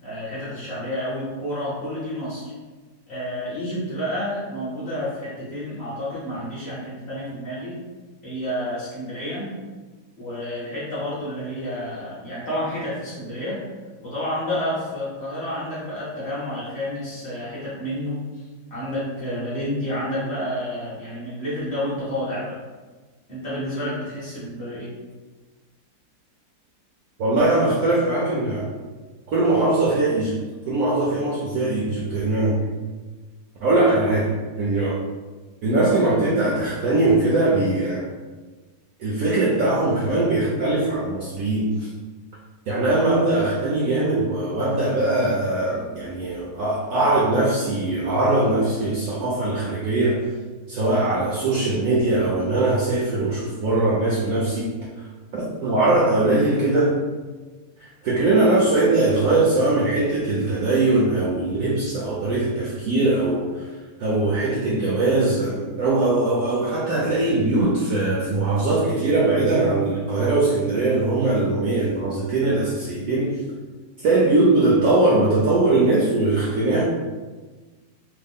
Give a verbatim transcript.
آآ الحتت الشعبية أوي، القرى، كل دي مصر. آآ Egypt بقى موجودة في حتتين أعتقد، ما عنديش يعني حتة تانية في دماغي، هي إسكندرية، والحتة برضه اللي هي يعني طبعًا حتت في إسكندرية، وطبعًا بقى في القاهرة عندك بقى التجمع الخامس، آه، حتت منه، عندك آه، مدينتي، عندك بقى يعني من الlevel ده وأنت طالع بقى. أنت بالنسبة لك بتحس بإيه؟ والله انا اختلف معاك ان كل محافظه فيها ايجيبت، كل محافظه فيها مصر فيها ايجيبت. لان اقول لك على حاجه، ان الناس لما بتبدا تختني وكده بي... الفكر بتاعهم كمان بيختلف عن المصريين. يعني انا لما ابدا اختني جامد و- وابدا بقى يعني أ- اعرض نفسي اعرض نفسي للثقافه الخارجيه، سواء على السوشيال ميديا او ان انا هسافر واشوف بره الناس بنفسي واعرض اولادي لكده، فكرنا نفسه هيبدا يتغير، سواء من حته التدين او اللبس او طريقه التفكير او او حته الجواز، او او او او حتى هتلاقي البيوت في في محافظات كتيره بعيدا عن القاهره واسكندريه اللي هم المحافظتين الاساسيتين، تلاقي البيوت بتتطور بتطور الناس واختناق.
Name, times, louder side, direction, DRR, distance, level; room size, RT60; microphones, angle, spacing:
voice 1, 0.0-2.5 3.1-7.8 8.2-9.5 10.2-13.6 14.0-18.2 18.7-22.5 23.3-24.9, equal, 50° left, -9 dB, 0.9 m, -30 dB
voice 2, 27.2-28.7 29.3-30.4 30.7-32.6 33.6-35.0 35.6-38.1 39.0-41.9 42.7-50.3 50.7-54.7 55.3-57.0 58.0-63.7 64.0-73.4 74.0-76.8, right 2 dB, 70° right, -5 dB, 0.8 m, -21 dB
3.2 x 2.0 x 3.5 m, 1.3 s
omnidirectional pair, 1.9 m